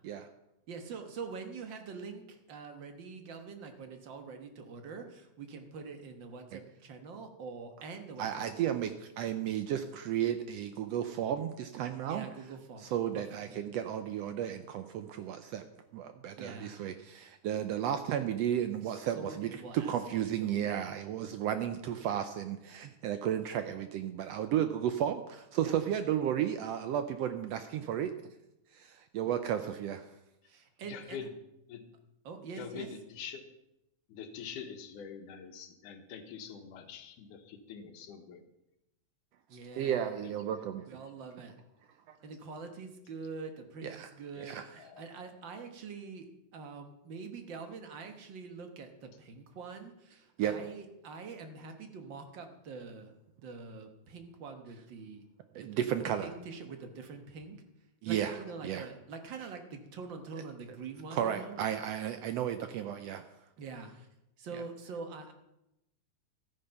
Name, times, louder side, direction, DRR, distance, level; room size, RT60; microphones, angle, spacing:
voice 1, 0.7-8.5 12.0-12.9 13.1-13.7 16.4-16.9 18.8-20.9 25.6-25.7 30.4-31.2 32.2-32.9 39.5-40.2 40.9-41.5 42.2-46.3 46.5-53.1 53.4-55.2 55.6-57.6 58.0-61.6 63.6-63.9 64.4-65.3, right 4 dB, 55° right, 6 dB, 1.4 m, -45 dB
voice 2, 8.2-12.3 12.8-15.6 15.9-28.3 28.7-30.1 39.8-40.9 42.1-42.2 43.8-44.1 44.4-44.6 50.4-50.6 55.5-56.3 58.0-58.9 61.1-63.2, right 10 dB, 80° right, 9 dB, 1.4 m, -33 dB
voice 3, 30.8-31.3 31.7-31.9 32.5-33.5 34.1-38.4 40.2-40.5 41.1-41.2 44.4-45.0, left 7 dB, 90° left, 7 dB, 2.6 m, -45 dB
13.5 x 9.4 x 5.7 m, 0.87 s
omnidirectional pair, 3.5 m